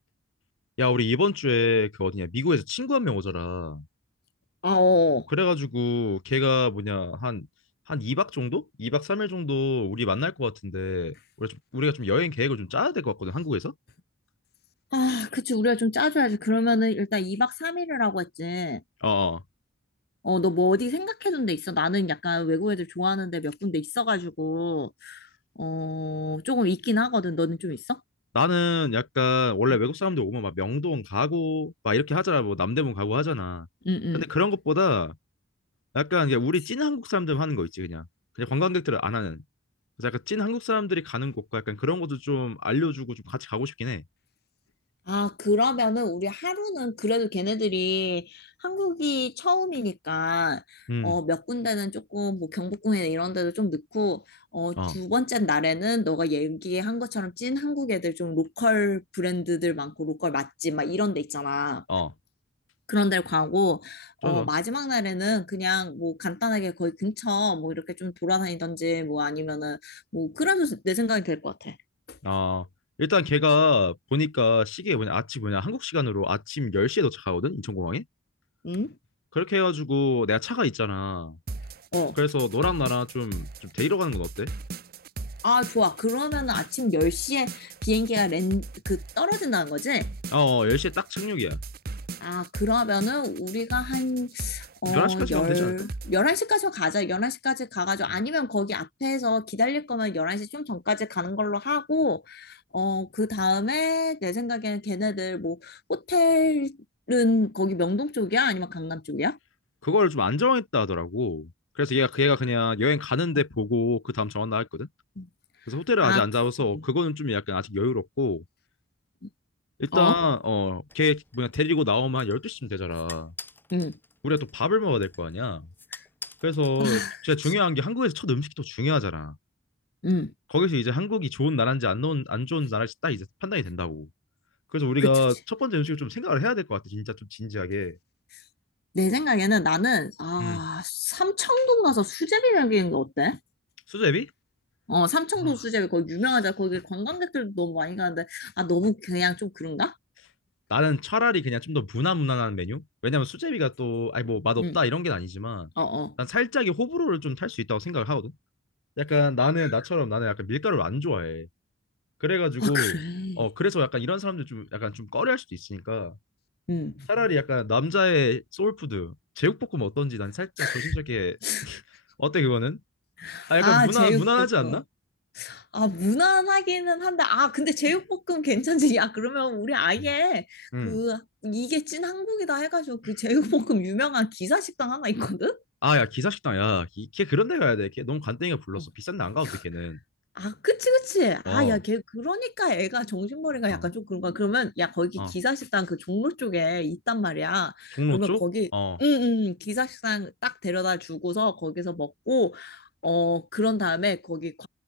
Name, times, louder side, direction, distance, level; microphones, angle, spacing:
voice 1, 0.8-3.8 5.3-7.5 7.9-13.7 19.0-19.4 28.3-33.7 34.1-35.1 35.9-38.0 38.4-39.4 40.0-44.0 50.9-51.1 54.8-55.0 61.9-62.1 64.2-64.5 72.2-72.7 73.0-78.0 79.3-81.4 82.2-84.5 90.3-91.6 94.9-95.9 109.8-111.5 111.8-114.9 115.7-118.4 119.8-123.3 124.2-125.6 126.4-129.3 130.5-134.1 134.7-138.0 140.4-140.6 143.9-144.3 150.7-155.7 156.2-158.3 159.0-161.5 162.2-163.0 163.4-166.1 167.1-171.4 171.6-171.8 172.2-172.8 173.5-174.8 180.7-181.0 185.8-190.0 191.5-191.8 193.7-193.8 195.2-195.3 198.0-198.4 198.7-199.0, left 4 dB, 85° left, 1.0 m, -25 dB
voice 2, 4.6-5.3 14.9-18.8 20.2-25.3 25.6-28.0 33.8-34.2 45.1-50.6 51.0-54.2 54.5-61.8 62.9-71.8 72.1-72.2 78.6-78.9 81.9-82.2 85.4-90.1 92.2-106.8 107.1-109.4 115.2-115.3 116.0-116.2 116.7-116.8 119.2-119.3 119.9-120.2 123.7-123.9 126.8-127.2 130.0-130.3 135.0-135.1 138.9-143.4 144.9-149.9 154.6-154.8 155.8-156.1 159.6-159.7 162.6-163.5 166.7-167.1 170.6-171.0 171.4-171.8 173.2-174.8 175.4-185.6 188.7-188.9 189.4-189.6 190.3-198.7 199.0-204.7, left 3 dB, 50° left, 1.1 m, -26 dB
sound 1, 81.5-96.2, right 3 dB, 45° right, 0.8 m, -37 dB
sound 2, 120.9-127.4, left 3 dB, 10° left, 7.0 m, -47 dB
head